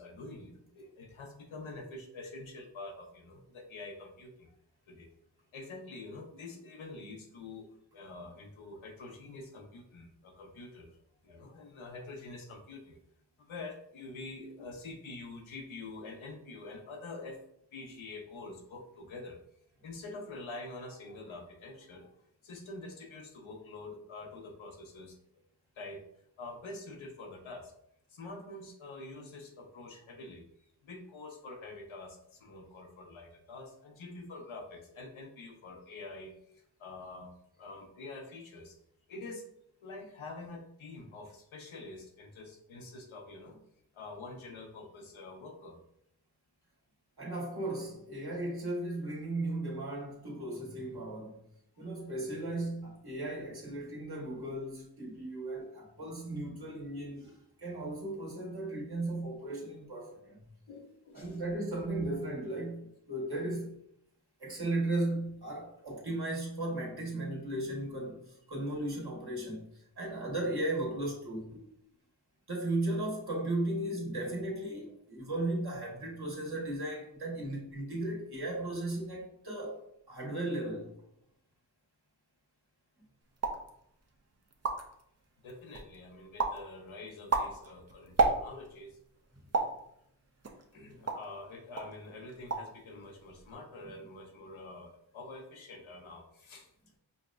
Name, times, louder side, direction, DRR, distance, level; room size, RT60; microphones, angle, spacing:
voice 1, 0.0-4.5 4.9-5.1 5.5-10.9 11.2-13.0 13.4-17.4 17.7-19.4 19.8-25.2 25.8-26.0 26.4-27.7 28.1-30.5 30.8-38.8 39.1-39.4 39.8-43.6 43.9-45.8 60.7-61.4 85.4-89.0 90.7-96.7, left 2 dB, 85° left, 3 dB, 0.8 m, -46 dB
voice 2, 47.2-51.4 51.8-60.4 61.1-63.8 64.4-71.7 72.5-79.8 80.1-80.9 90.7-90.9, right 1 dB, 55° right, -3 dB, 1.4 m, -36 dB
sound 1, 83.4-83.7 84.2-84.3 84.5-85.0 85.5-86.0 86.4-86.7 87.1-88.8 89.5-89.8 90.4-91.4 91.8-92.0 92.3-92.8 93.0-93.5, right 4 dB, 35° right, 0.6 m, -31 dB
5.1 x 2.2 x 2.4 m, 0.74 s
cardioid pair, 40°, 47 cm